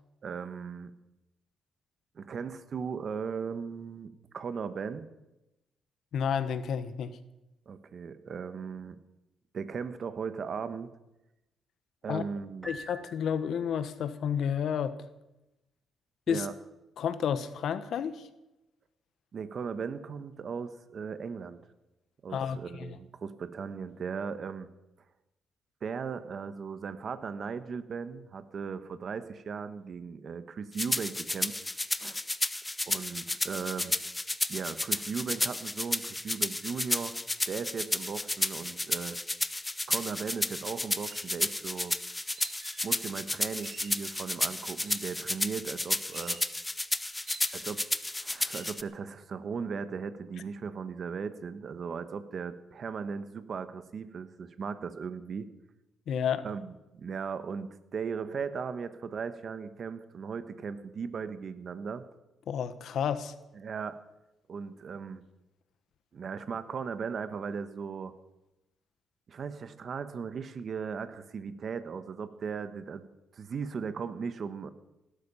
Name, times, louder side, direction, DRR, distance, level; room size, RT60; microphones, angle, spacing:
voice 1, 0.2-0.9 2.1-5.1 7.7-9.0 9.5-10.9 12.0-12.7 16.3-16.5 19.3-21.6 22.2-24.7 25.8-31.5 32.0-32.2 32.9-33.9 34.5-37.1 37.5-39.2 39.9-42.0 42.8-46.4 47.5-47.8 48.1-55.5 56.4-62.0 63.5-64.0 64.5-65.2 66.1-68.1 69.3-73.1 73.3-74.7, right 6 dB, 50° right, 11 dB, 1.3 m, -37 dB
voice 2, 6.1-7.1 12.1-12.2 12.7-14.9 16.3-16.5 17.0-18.3 22.3-23.0 56.1-56.4 62.5-63.3, left 8 dB, 70° left, 13 dB, 1.2 m, -31 dB
Piano, 12.6-13.9, equal, 5° right, 1.8 m, -46 dB
sound 1, 30.8-48.8, left 1 dB, 10° left, 0.7 m, -32 dB
sound 2, 41.0-41.3 42.3-42.9 43.6-44.0 44.8-45.2 46.1-46.5 47.3-47.8 48.4-48.7, right 5 dB, 75° right, 4.9 m, -50 dB
17.5 x 12.0 x 5.7 m, 0.93 s
cardioid pair, 90°, 0 cm